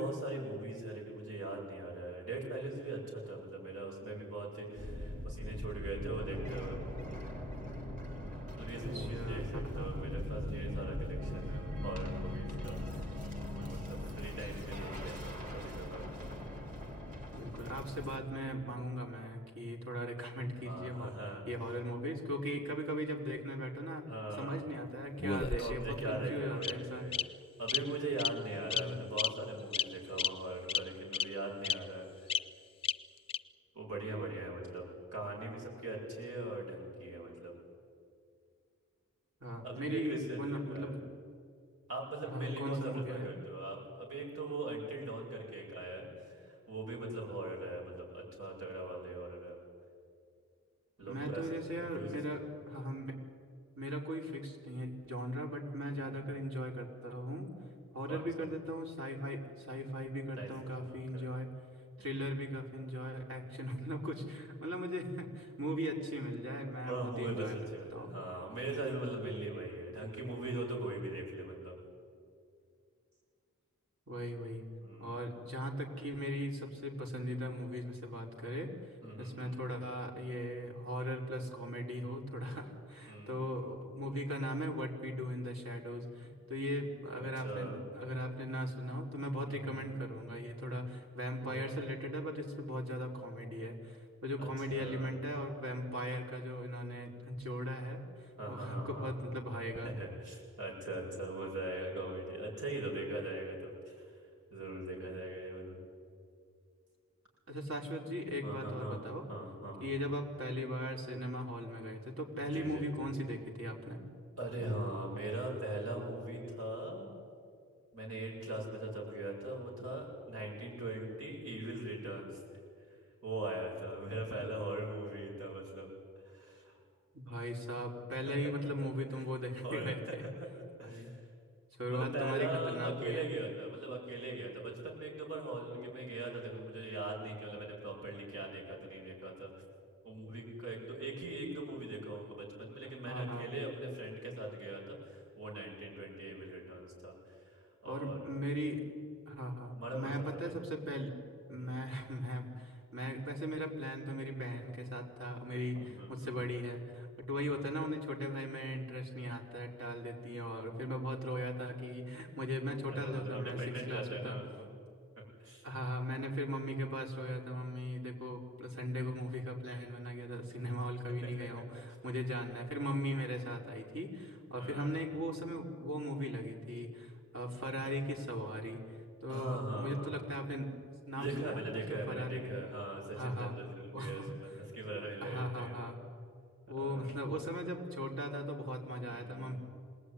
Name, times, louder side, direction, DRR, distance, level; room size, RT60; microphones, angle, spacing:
voice 1, 0.0-6.8 8.6-13.1 13.4-16.0 20.6-21.4 24.1-24.7 25.6-27.2 27.6-32.3 33.7-34.8 35.1-37.5 39.6-41.0 41.9-49.6 51.0-51.5 51.8-52.2 58.1-58.3 60.4-60.5 60.8-61.3 62.0-62.2 66.9-71.7 74.8-75.2 79.0-79.6 83.1-83.4 87.2-87.8 89.4-90.0 91.4-91.7 94.4-95.1 98.4-99.1 99.8-104.0 104.5-105.8 108.4-109.0 109.3-109.9 112.5-112.8 114.4-117.1 117.9-122.4 123.2-125.9 126.2-126.8 128.2-128.5 129.6-129.9 130.4-130.5 130.8-131.2 131.9-139.5 140.0-148.2 149.7-150.5 151.6-151.7 155.7-156.5 157.3-157.6 162.9-164.7 165.4-165.6 174.6-175.1 177.7-177.9 179.3-180.3 181.1-185.8 186.8-187.2 189.1-189.6, right 2 dB, 85° right, -2 dB, 7.7 m, -41 dB
sound 1, 4.8-18.2, left 1 dB, 35° right, 3.3 m, -40 dB
voice 2, 8.7-10.1 17.3-24.0 24.4-27.1 28.6-29.0 39.4-41.0 42.2-43.3 51.1-53.2 53.8-57.5 57.9-61.5 62.0-68.1 74.1-74.6 75.0-78.7 79.2-99.9 107.5-109.2 109.8-114.0 127.1-130.2 130.8-131.1 131.8-133.3 143.1-143.5 147.8-148.8 149.3-151.1 151.5-163.6 163.9-164.4 165.6-180.7 181.1-182.5 183.1-183.5 183.9-184.3 185.2-186.0 186.7-189.6, equal, 70° right, 0 dB, 4.8 m, -39 dB
Bird vocalization bird call bird song, 25.2-26.0 26.6-26.7 27.1-27.2 27.7-27.8 28.2-28.3 28.7-28.8 29.2-29.3 29.7-29.9 30.2-30.3 30.7-30.8 31.1-31.2 31.6-31.7 32.3-32.4 32.8-32.9 33.3-33.4, left 7 dB, 25° left, 0.6 m, -31 dB
27.5 x 20.5 x 9.9 m, 2.3 s
head